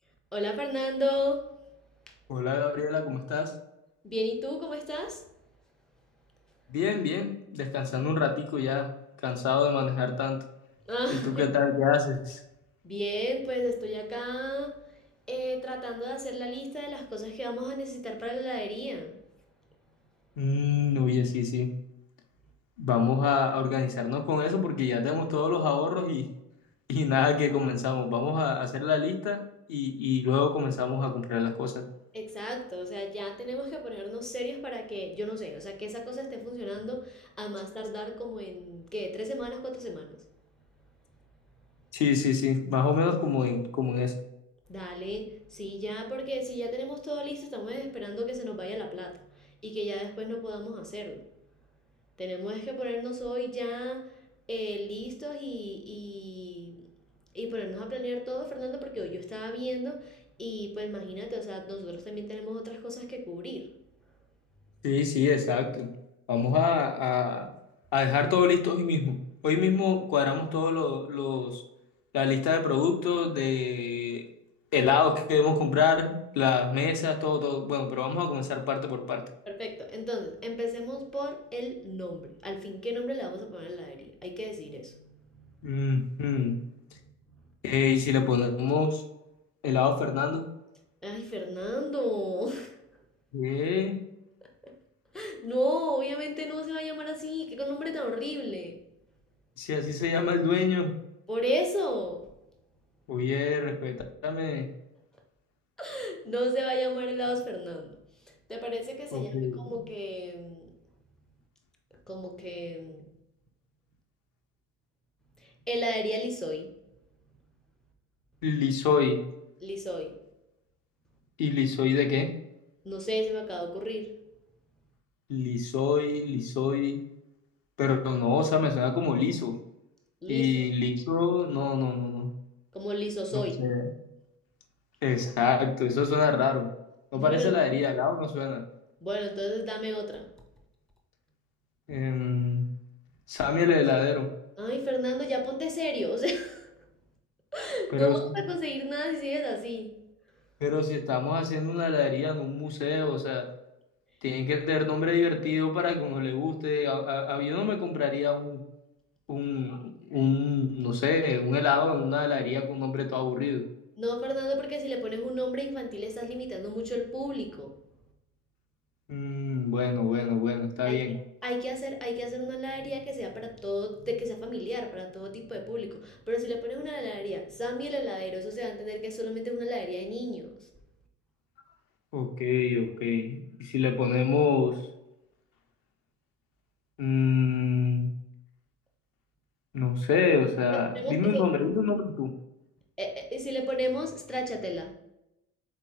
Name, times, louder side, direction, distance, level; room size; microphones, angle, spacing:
voice 1, 0.3-1.5 4.0-5.2 10.9-11.4 12.8-14.8 15.3-19.2 32.1-40.2 44.7-51.2 52.2-54.1 54.5-56.8 57.3-63.7 79.5-85.5 87.0-87.1 91.0-92.8 94.6-94.7 95.1-98.8 101.3-102.3 105.8-108.0 108.5-110.7 112.1-113.1 115.4-116.7 119.6-120.2 122.8-124.1 130.2-130.7 132.7-133.5 137.2-137.5 139.0-140.3 144.6-146.7 147.5-149.9 164.0-167.7 170.9-171.0 171.4-180.7 190.9-191.4 193.0-194.9, equal, ahead, 0.4 m, -33 dB
voice 2, 2.3-3.5 6.7-8.9 9.2-10.4 11.1-12.4 20.4-21.7 22.8-26.3 26.9-29.4 29.7-31.8 41.9-44.1 64.8-65.9 66.3-67.5 67.9-69.2 69.4-71.6 72.1-74.2 74.7-79.2 85.6-86.6 87.6-89.0 89.6-90.5 93.3-94.0 99.6-101.0 103.1-104.0 104.2-104.7 109.1-109.6 118.4-119.2 121.4-122.3 125.3-127.0 127.8-129.5 130.3-132.3 133.3-133.8 135.0-136.7 137.1-138.6 141.9-142.7 143.3-144.3 147.9-148.4 150.6-153.5 154.2-158.6 159.3-163.6 169.1-171.2 182.1-184.8 187.0-188.1 189.7-192.3, left 6 dB, 45° left, 0.7 m, -26 dB
4.0 x 3.6 x 2.7 m
figure-of-eight pair, 50°, 50 cm